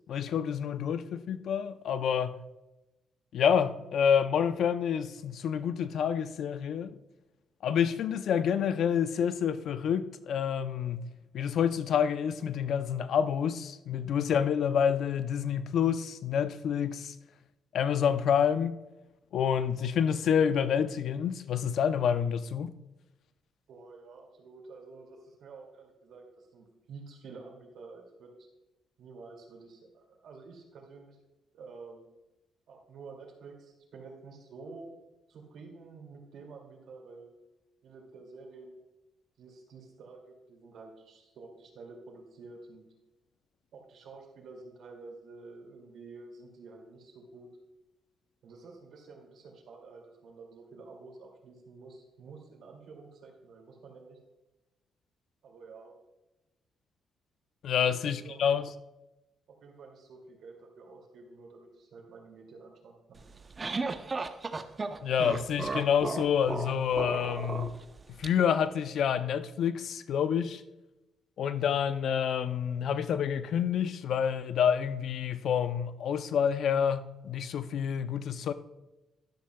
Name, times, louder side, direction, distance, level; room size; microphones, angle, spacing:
voice 1, 0.1-2.4 3.3-6.9 7.6-11.1 11.3-17.1 17.7-18.8 19.3-22.7 57.6-58.7 65.0-67.7 68.1-70.6 71.4-78.5, left 8 dB, 70° left, 0.5 m, -28 dB
voice 2, 23.7-28.3 29.0-31.2 31.5-32.0 32.7-34.9 35.3-37.3 37.8-38.8 39.4-42.8 43.7-47.5 48.4-54.2 55.4-56.0 57.8-58.4 59.5-63.2, right 4 dB, 75° right, 2.3 m, -50 dB
sound 1, 63.2-68.3, right 3 dB, 30° right, 0.7 m, -35 dB
12.0 x 11.5 x 2.3 m
cardioid pair, 85°, 0 cm